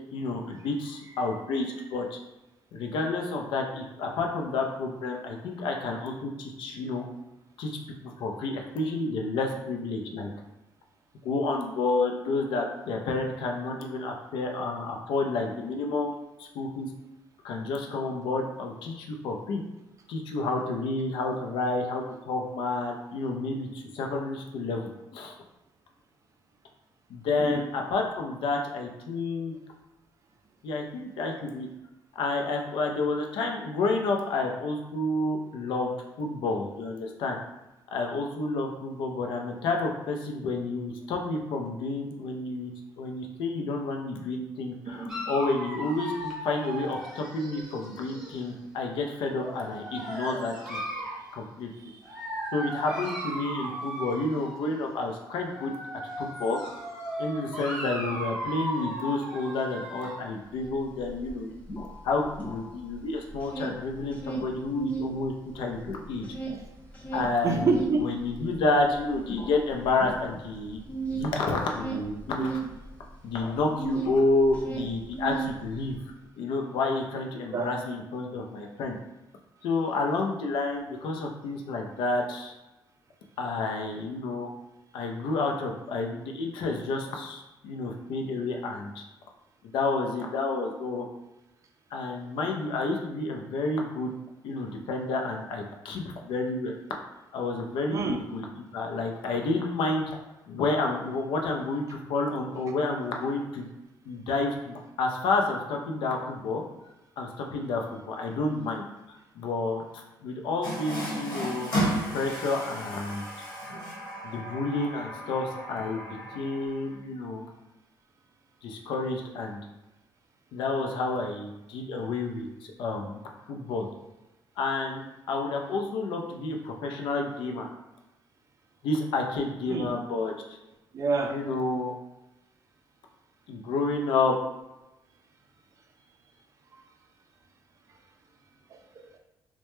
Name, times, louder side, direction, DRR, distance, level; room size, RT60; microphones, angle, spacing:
voice 1, 0.1-2.2 2.7-7.1 7.6-7.8 8.0-10.3 11.2-16.9 17.4-19.6 20.1-25.4 27.1-29.5 30.6-31.7 32.2-37.4 37.9-42.7 43.0-50.8 51.3-51.7 52.5-55.7 56.2-56.6 57.2-61.5 62.0-66.3 67.1-70.8 71.1-72.6 73.2-76.0 76.4-79.0 79.6-82.5 83.4-84.5 84.9-89.0 89.7-91.1 91.9-94.1 94.4-96.7 97.3-98.5 98.7-100.2 100.5-103.7 104.1-106.6 107.2-113.2 114.2-116.0 116.3-117.5 118.6-119.6 120.5-123.2 123.5-123.9 124.6-127.7 128.8-130.3 131.3-131.9 133.5-134.4, left 3 dB, 85° left, 2 dB, 0.4 m, -30 dB
voice 2, 44.9-45.2 51.8-52.2 67.4-68.0 77.5-77.7 97.9-98.2 129.7-129.9 130.9-131.3 136.7-136.8 137.9-138.0 138.7-139.2, right 4 dB, 40° right, 3 dB, 0.3 m, -29 dB
Dog, 45.1-48.5 49.3-51.3 52.0-54.7 55.3-60.2, equal, 10° right, 0.9 m, -37 dB
sound 1, 60.6-60.7 61.0-63.0 63.3-65.1 65.5-74.2 74.4-76.0, right 4 dB, 20° left, 0.5 m, -35 dB
Water tap faucet, 110.6-116.9, equal, 65° left, 1.1 m, -34 dB
2.1 x 2.1 x 3.0 m, 1.0 s
cardioid pair, 135°, 8 cm